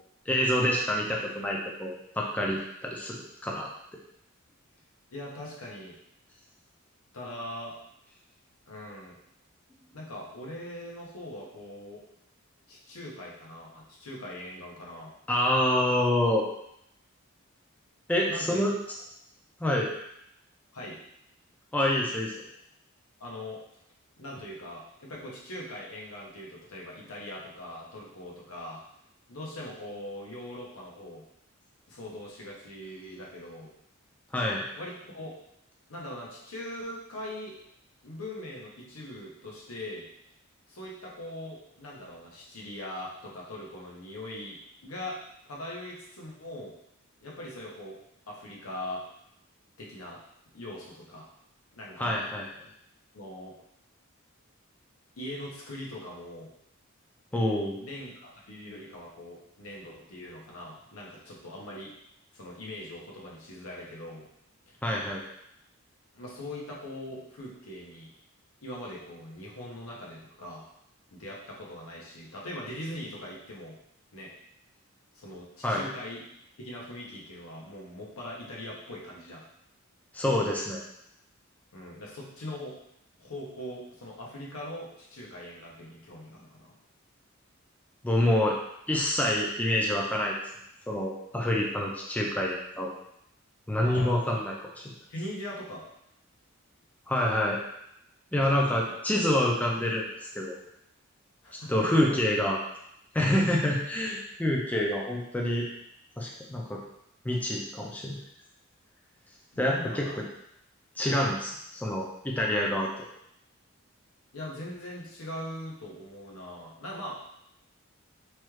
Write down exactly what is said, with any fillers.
映像でしか見たことないとこばっかりだったりするかなって。いや確かに。ただうんなんか俺の方はこう地中海かな、地中海沿岸かな。ああえそのはいはいあいいですいいです。あのなんというかやっぱりこう地中海沿岸っていうと例えばイタリアとかトルコとかどうしてもこうヨーロッパの方想像しがちだけど、はい、割とこうなんだろうな、地中海文明の一部としてそういったこうなんだろうなシチリアとかトルコの匂いが漂いつつもやっぱりそれをこうアフリカ的な要素とかなんか、はいはい、の家の作りとかもレンガというよりかはこう粘土っていうのかな、なんかちょっとあんまりそのイメージを言葉にしづらいけど、はいはい、まあ、そういったこう風景に今までこう日本の中でとか出会ったことがないし、例えばディズニーとか行ってもね、その地中海的な雰囲気っていうのはもうもっぱらイタリアっぽい感じじゃん。そうですね。うん、そっちの方向、そのアフリカの地中海沿岸に興味があるかな。僕も一切イメージ湧かないです。そのアフリカの地中海沿岸何にもわかんないかもしれない。エニディアとかはいはい。いや、なんか地図は浮かんでるんですけど、ちょっと風景が風景が本当に確かなんか未知かもしれないです。で、やっぱ結構違うんです、そのイタリア側と。いや、全然違うと思うな。なんかまあ、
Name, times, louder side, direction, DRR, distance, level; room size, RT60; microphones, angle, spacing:
voice 1, 0.3-3.2 3.4-3.7 15.3-16.5 18.1-18.7 19.6-19.9 21.7-22.3 34.3-34.6 52.0-52.5 57.3-57.8 64.8-65.2 75.6-75.8 80.1-80.8 88.0-88.6 88.9-90.3 90.9-92.9 93.7-94.8 97.1-97.6 98.3-100.0 100.3-100.6 101.7-102.6 103.1-105.7 106.2-106.8 107.2-108.2 109.6-110.2 111.0-112.9, left 1 dB, 5° left, -2 dB, 0.3 m, -27 dB
voice 2, 5.1-6.0 7.1-7.8 8.6-9.2 9.9-12.0 12.7-15.1 18.2-18.7 20.7-21.0 23.2-23.6 24.2-28.8 29.3-31.2 31.9-33.7 34.7-35.3 35.9-37.5 38.0-40.1 40.7-45.2 45.5-46.7 47.2-48.0 48.3-49.0 49.8-50.2 50.5-51.3 51.7-52.2 53.1-53.5 55.2-56.5 57.8-61.9 62.3-64.3 66.1-68.1 68.6-70.6 71.1-73.8 74.1-74.3 75.1-76.2 76.6-79.4 81.7-82.8 83.2-86.8 93.8-94.2 95.1-95.8 98.7-98.9 101.4-102.2 109.5-110.2 111.2-111.3 114.3-117.3, left 1 dB, 85° left, -3 dB, 0.8 m, -41 dB
3.0 x 2.3 x 3.1 m, 0.76 s
head